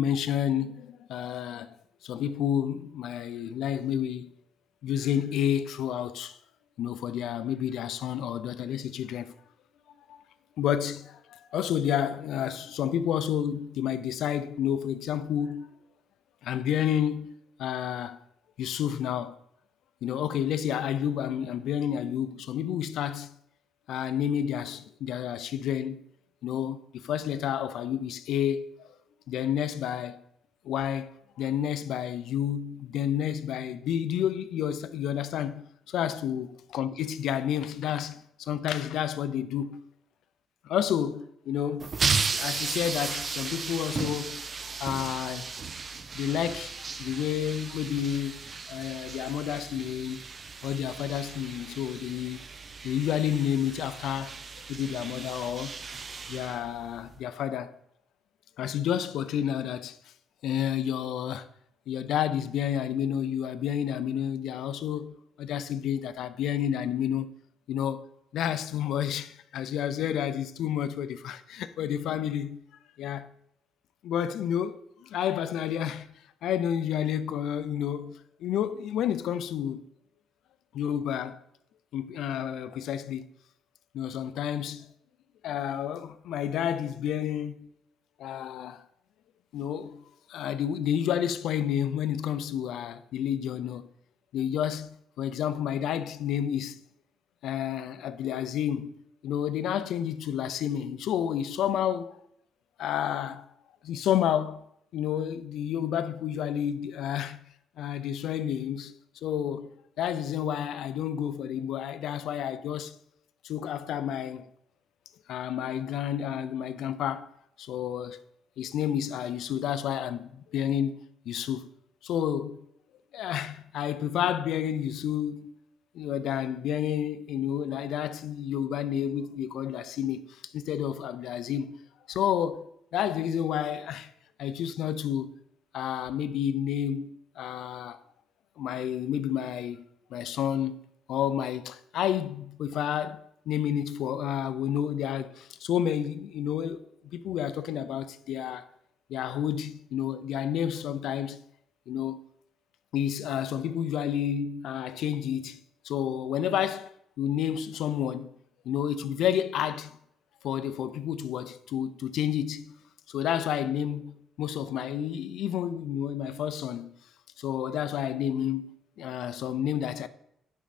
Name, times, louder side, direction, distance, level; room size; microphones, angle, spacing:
voice 1, 0.0-1.7 2.0-4.3 4.8-6.4 6.8-9.3 10.1-10.2 10.6-15.8 16.4-18.2 18.6-19.3 20.0-23.4 23.9-26.0 26.4-28.9 29.3-30.2 30.6-36.5 36.7-39.8 40.6-42.0 42.3-45.5 46.1-48.4 48.7-50.2 50.6-52.4 52.8-54.3 54.7-55.7 56.3-57.8 58.6-60.0 60.4-61.5 61.9-67.3 67.7-68.1 68.3-72.6 73.0-73.3 74.0-76.1 76.4-79.8 80.7-81.4 81.9-83.3 83.9-84.9 85.4-87.7 88.2-88.8 89.5-93.9 94.3-96.8 97.4-98.9 99.2-102.2 102.8-103.5 103.8-104.7 104.9-107.4 107.8-109.0 109.2-113.0 113.4-114.5 115.3-117.3 117.6-118.2 118.6-121.7 122.0-122.7 123.1-125.5 125.9-131.8 132.1-132.7 132.9-134.1 134.4-135.4 135.7-138.0 138.6-139.8 140.1-140.8 141.1-146.8 147.1-148.7 149.1-151.4 151.9-152.2 152.9-155.6 155.8-158.3 158.7-160.0 160.4-162.7 163.1-164.1 164.4-167.0 167.4-170.1, left 9 dB, 80° left, 0.5 m, -30 dB
sound 1, 41.8-57.2, right 4 dB, 45° right, 0.9 m, -35 dB
9.8 x 6.0 x 4.2 m
cardioid pair, 90°, 0 cm